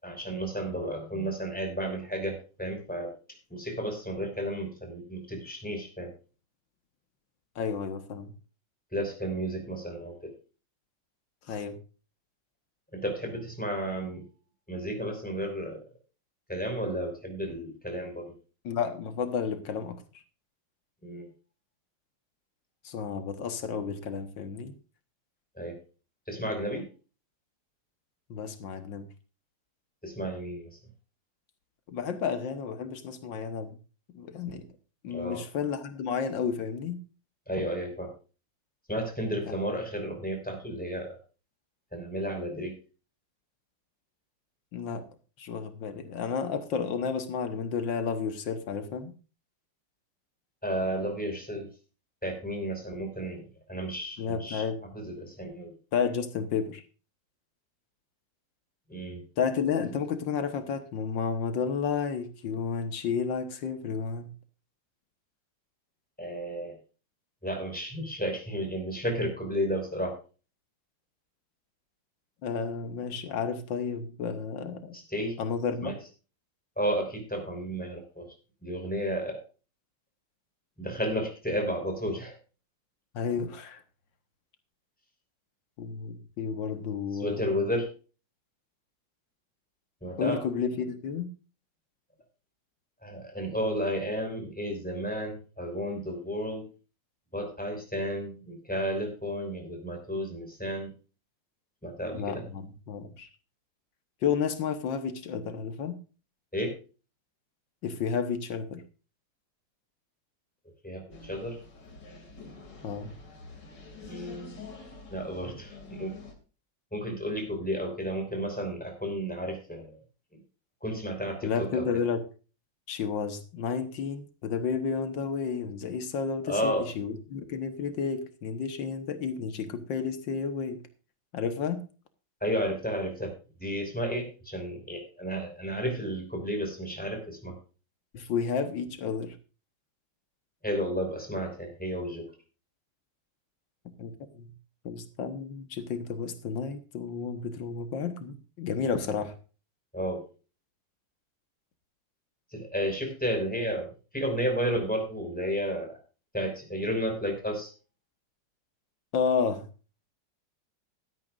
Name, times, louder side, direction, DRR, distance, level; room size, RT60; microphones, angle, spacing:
voice 1, 0.0-3.1 3.5-6.1 8.9-10.3 12.9-14.2 14.7-15.8 16.5-18.3 21.0-21.3 25.6-25.7 26.3-26.8 30.0-30.7 35.1-35.4 37.5-38.1 38.9-41.2 41.9-42.7 50.6-51.7 52.2-53.4 53.7-54.6 54.9-55.7 58.9-59.2 66.2-66.7 67.4-70.1 74.9-75.4 75.8-75.9 76.8-78.2 78.6-79.4 80.8-82.4 87.2-87.9 90.0-90.4 93.0-96.7 97.3-100.9 101.8-102.4 106.5-106.7 110.8-111.6 114.0-114.7 115.1-116.2 116.9-120.0 120.8-121.8 126.4-126.9 132.4-133.3 133.6-137.5 140.6-142.3 149.9-150.2 152.5-156.0 156.3-157.7, equal, 5° left, 3 dB, 5.5 m, -32 dB
voice 2, 7.6-8.3 11.5-11.8 18.6-20.0 22.8-24.7 28.3-29.1 31.9-33.8 34.1-34.6 35.0-37.0 44.7-45.1 45.4-49.1 54.2-54.8 55.9-56.8 59.4-64.3 72.4-74.9 75.4-75.9 83.1-83.8 85.8-87.5 90.2-91.3 102.1-103.3 104.2-106.0 107.8-108.8 112.8-113.1 121.4-122.2 122.9-130.8 131.3-131.8 138.1-139.4 144.0-144.5 144.9-149.3 159.1-159.7, left 6 dB, 90° left, 8 dB, 2.0 m, -31 dB
at the bus station, 111.1-116.3, left 4 dB, 70° left, 3.4 m, -47 dB
16.5 x 13.0 x 2.6 m, 0.35 s
omnidirectional pair, 2.0 m